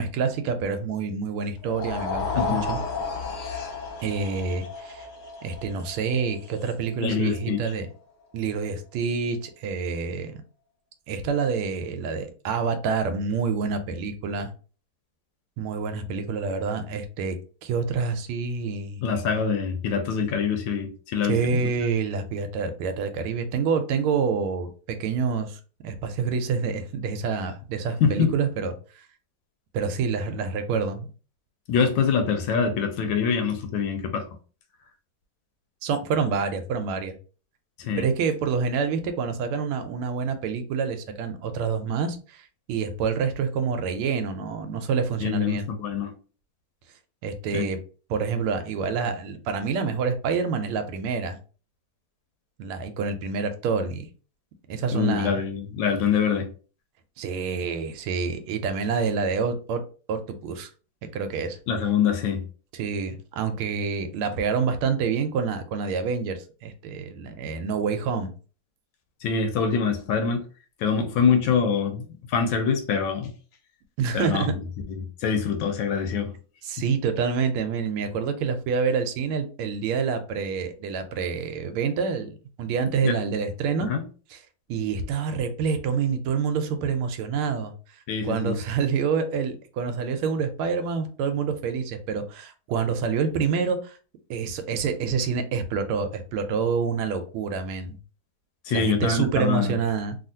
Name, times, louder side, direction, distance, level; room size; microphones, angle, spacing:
voice 1, 0.0-2.8 4.0-5.1 5.4-7.9 8.3-10.4 11.1-14.5 15.6-19.0 21.3-25.6 25.8-28.7 29.7-31.1 35.8-37.1 38.0-45.7 47.2-47.8 48.1-51.4 52.6-54.1 54.7-55.4 57.2-59.8 60.1-60.7 61.1-61.6 62.7-68.3 74.0-74.6 76.6-83.9 84.3-84.4 84.7-87.7 88.2-94.0 94.3-98.0 98.7-100.2, right 5 dB, 85° right, 1.5 m, -27 dB
sound 1, 1.6-7.9, left 4 dB, 50° left, 0.9 m, -33 dB
voice 2, 7.0-7.6 19.0-21.6 28.0-28.3 31.7-34.3 37.8-38.1 45.2-46.1 47.5-47.7 54.9-56.5 61.7-62.4 69.2-70.4 70.8-73.3 74.1-74.5 74.9-76.3 83.0-83.1 83.8-84.0 88.1-88.6 98.6-99.8, left 6 dB, 75° left, 1.2 m, -25 dB
3.4 x 2.4 x 2.6 m
omnidirectional pair, 2.3 m